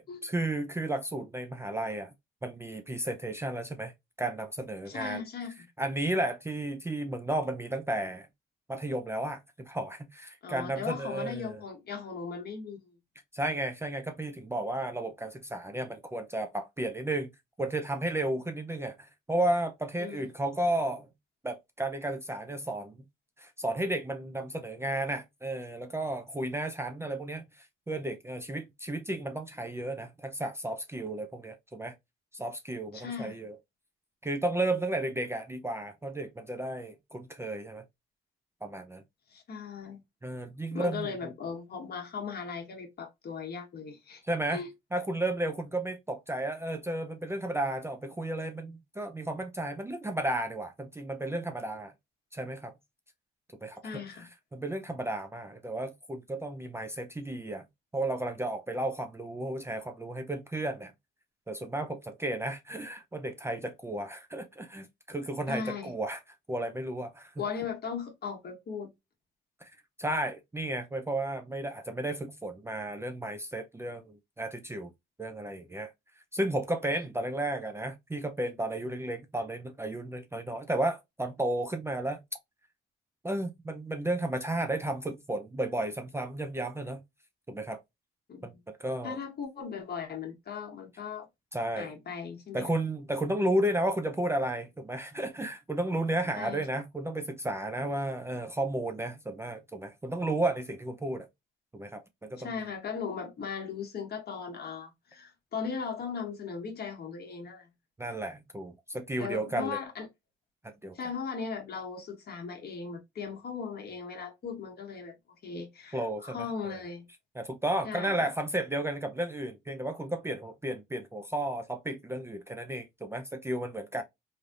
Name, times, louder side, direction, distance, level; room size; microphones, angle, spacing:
voice 1, 0.0-2.1 2.4-3.9 4.2-5.2 5.8-8.3 8.7-11.6 13.3-17.3 17.6-21.1 21.4-22.9 23.4-31.9 32.3-33.5 34.2-37.8 38.6-39.0 40.2-41.3 44.2-44.6 44.9-51.9 52.3-52.7 53.6-54.0 54.5-57.7 57.9-60.9 61.5-66.2 66.5-67.3 69.6-69.7 70.0-74.9 75.2-75.9 76.3-82.2 83.2-87.0 87.5-87.8 88.4-88.5 88.8-89.2 91.5-91.9 92.5-101.3 101.7-102.5 108.0-109.8 110.6-111.0 115.9-116.4 116.6-116.7 117.4-124.0, right 1 dB, 15° right, 0.4 m, -33 dB
voice 2, 4.9-5.7 10.4-12.9 20.0-20.2 32.9-33.3 39.3-40.0 40.7-44.2 44.5-44.7 53.8-54.3 65.5-65.9 67.4-68.9 88.3-88.5 89.0-91.3 91.8-92.7 96.3-96.6 102.4-107.7 109.2-110.1 110.9-115.1 115.4-117.0 117.8-118.3, left 6 dB, 50° left, 1.2 m, -38 dB
3.3 x 2.7 x 2.4 m
cardioid pair, 90°, 20 cm